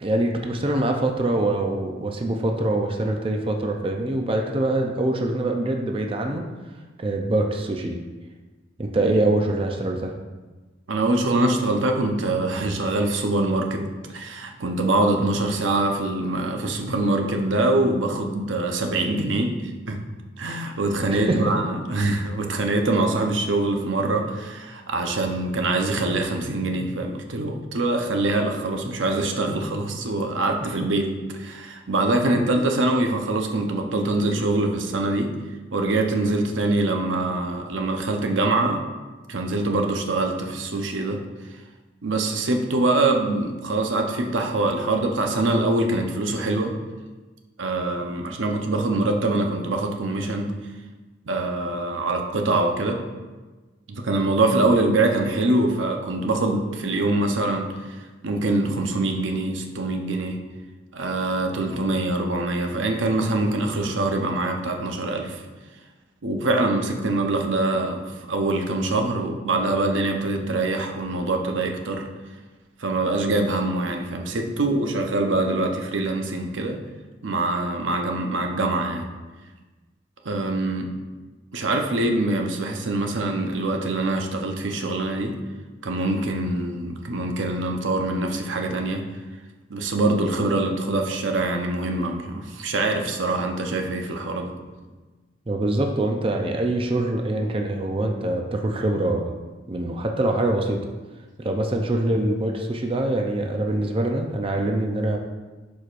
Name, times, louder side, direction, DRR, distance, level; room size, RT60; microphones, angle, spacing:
voice 1, 0.0-6.4 7.0-8.0 8.8-10.1 21.1-21.4 95.5-99.3 99.7-100.8 101.4-105.2, right 1 dB, 30° right, 2 dB, 0.5 m, -24 dB
voice 2, 10.9-13.8 14.1-19.5 19.9-20.0 20.4-31.1 31.4-35.3 35.7-38.8 39.3-41.2 42.0-46.7 47.6-50.5 51.3-53.0 53.9-57.7 58.2-60.4 60.9-65.4 66.2-72.0 72.8-76.8 77.2-79.1 80.2-80.9 81.5-85.3 85.8-89.0 89.7-94.5, right 2 dB, 85° right, 3 dB, 0.8 m, -24 dB
11.0 x 4.7 x 2.5 m, 1.3 s
head